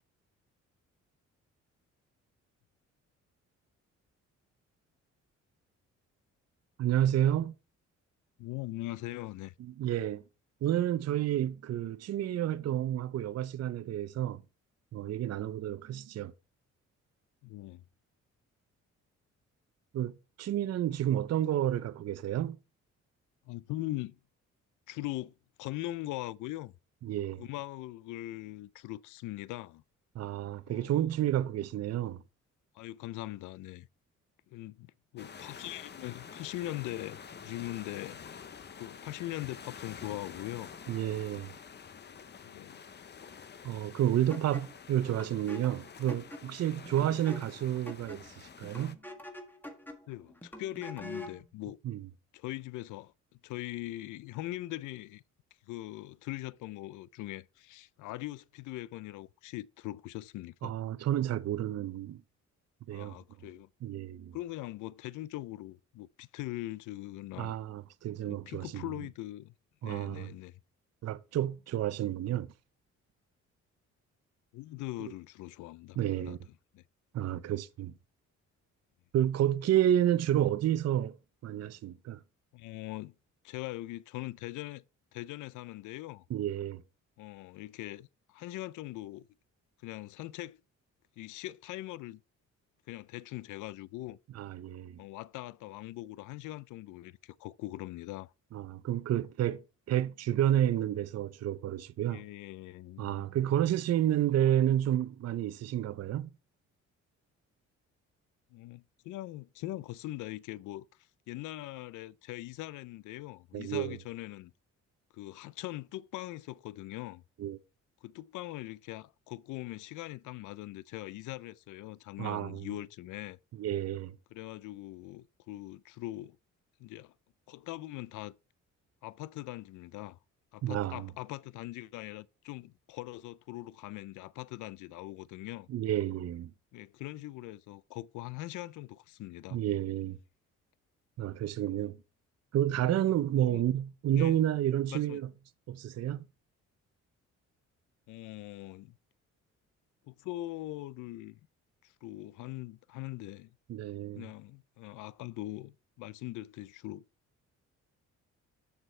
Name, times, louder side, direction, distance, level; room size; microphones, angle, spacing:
voice 1, 6.8-7.6 9.6-10.2 10.6-14.4 14.9-16.3 19.9-22.6 27.0-27.4 30.1-32.2 40.9-41.5 43.6-49.0 51.8-52.0 60.6-62.2 62.9-63.2 63.8-64.4 67.4-68.9 69.8-70.3 71.0-72.5 75.0-75.1 76.0-76.5 77.1-77.9 79.1-81.2 81.4-82.2 86.3-86.8 94.3-95.0 98.5-99.6 99.9-102.2 103.0-106.3 113.5-114.0 117.4-117.6 122.2-122.7 123.5-124.2 130.6-131.1 135.7-136.5 139.5-140.2 141.2-142.0 142.5-145.3 145.7-146.3 153.7-154.3, right 12 dB, 55° right, 0.6 m, -30 dB
voice 2, 8.4-9.5 17.4-17.8 23.5-24.2 24.9-25.3 25.6-26.7 27.3-29.8 30.7-31.1 32.7-33.9 34.5-38.3 38.8-40.7 42.4-42.8 50.1-51.8 52.3-53.1 53.4-55.2 55.7-60.7 62.9-63.7 64.3-67.6 68.2-69.5 69.8-70.5 74.5-76.4 76.7-76.8 82.5-83.1 83.4-84.8 85.1-86.3 87.2-89.3 89.8-90.6 91.2-92.2 92.9-94.2 95.0-98.3 102.1-103.3 108.5-110.8 111.3-114.5 115.1-117.2 118.0-123.4 124.3-126.4 126.8-127.1 127.5-128.4 129.0-130.2 130.5-135.7 136.7-139.6 143.4-143.6 144.1-144.4 144.9-145.2 148.1-148.9 150.1-151.4 151.8-153.5 154.2-157.0, left 17 dB, 80° left, 0.5 m, -41 dB
sound 1, 35.2-48.9, left 7 dB, 35° left, 0.7 m, -49 dB
sound 2, 44.3-51.4, left 1 dB, 5° left, 1.6 m, -46 dB
6.7 x 6.7 x 4.3 m
cardioid pair, 90°, 30 cm